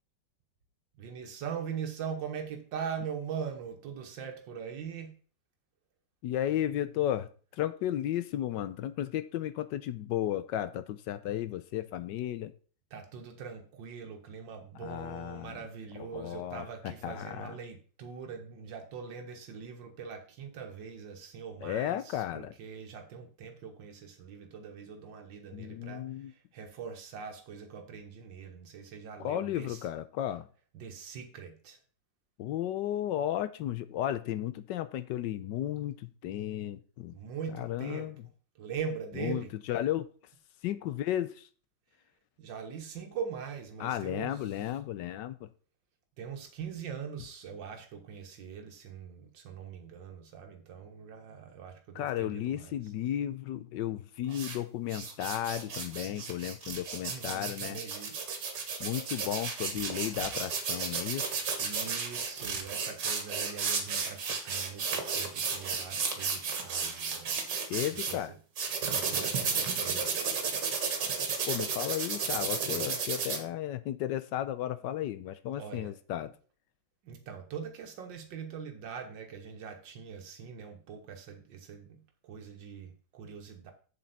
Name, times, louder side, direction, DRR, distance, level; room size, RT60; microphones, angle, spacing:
voice 1, 0.9-5.2 12.9-29.9 30.7-31.8 37.1-38.1 38.6-39.5 42.4-44.7 46.2-52.9 57.1-58.2 61.6-67.4 67.9-68.3 68.9-70.2 72.6-72.9 75.6-75.9 77.0-83.7, right 7 dB, 85° right, 4 dB, 1.8 m, -42 dB
voice 2, 6.2-12.5 14.8-15.5 16.1-17.5 21.6-22.5 25.5-26.3 29.2-30.5 32.4-37.2 37.6-38.2 39.2-40.1 40.6-41.5 43.8-45.5 51.9-57.8 58.8-61.3 67.7-68.3 71.5-76.3, left 12 dB, 80° left, 13 dB, 1.3 m, -34 dB
sound 1, 54.3-54.6 54.9-68.1 68.6-73.4, right 5 dB, 65° right, 2.0 m, -33 dB
7.6 x 7.4 x 4.1 m, 0.40 s
omnidirectional pair, 2.0 m